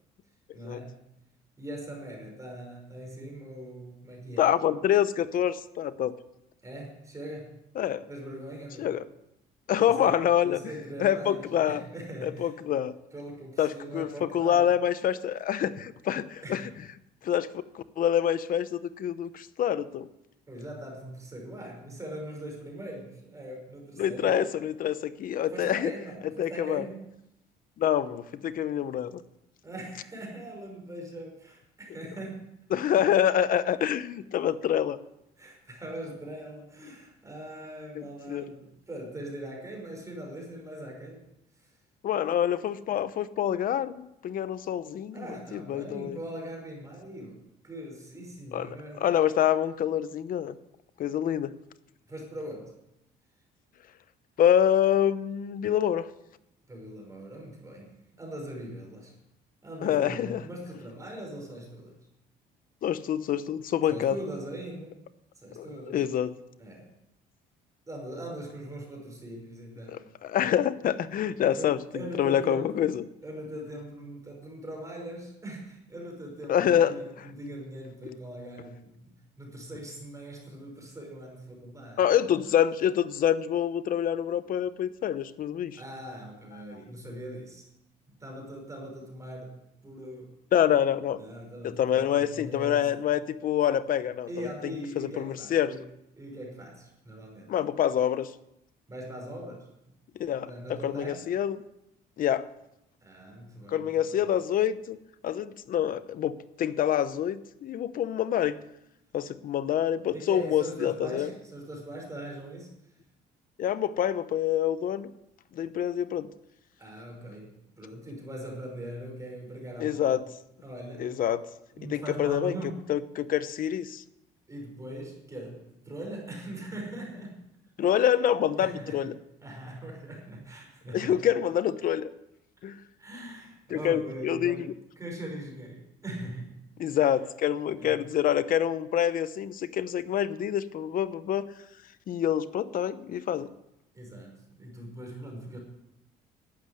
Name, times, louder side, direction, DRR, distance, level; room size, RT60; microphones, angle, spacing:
voice 1, 0.5-1.0 1.6-4.5 6.6-7.5 8.1-8.9 9.9-12.5 13.1-14.7 16.4-16.7 20.5-24.4 25.5-27.1 29.6-32.5 35.4-41.3 41.6-41.8 45.1-49.1 52.1-52.7 56.7-57.9 58.2-59.2 59.6-62.0 63.9-65.0 65.4-66.0 66.6-66.9 67.9-70.1 71.5-72.7 73.2-78.9 79.4-82.3 85.7-87.7 88.1-90.3 91.1-92.9 94.3-95.9 96.2-97.5 98.9-99.7 100.4-101.3 103.0-104.3 110.1-112.7 116.8-120.2 120.6-121.1 121.8-122.8 124.5-127.4 128.0-128.2 128.6-129.0 129.4-131.2 133.0-136.6 136.9-137.1 137.8-138.0 143.9-145.6, right 1 dB, 20° right, 1 dB, 5.5 m, -41 dB
voice 2, 4.4-6.1 7.8-8.0 8.8-9.0 9.7-10.6 11.0-11.8 12.2-12.9 13.6-16.6 17.2-17.5 17.7-20.1 24.0-25.9 26.4-26.8 27.8-29.1 32.7-35.0 38.0-38.4 42.0-45.2 45.5-46.2 48.5-48.7 49.0-50.5 51.0-51.5 54.4-56.1 59.8-60.4 62.8-64.2 65.6-66.3 70.2-71.8 72.2-73.0 76.5-77.0 82.0-85.8 90.5-91.2 91.6-94.3 95.0-95.7 97.5-98.3 100.2-100.5 100.8-101.5 102.2-102.5 103.7-105.0 105.2-108.6 109.1-111.3 113.6-115.1 115.5-116.3 119.8-120.2 121.0-121.4 121.9-122.5 122.9-124.0 127.8-129.2 130.9-132.1 132.6-132.8 133.7-134.6 136.8-141.5 142.1-143.5, left 10 dB, 55° left, 14 dB, 0.9 m, -26 dB
12.0 x 8.4 x 9.9 m, 0.84 s
cardioid pair, 110°, 17 cm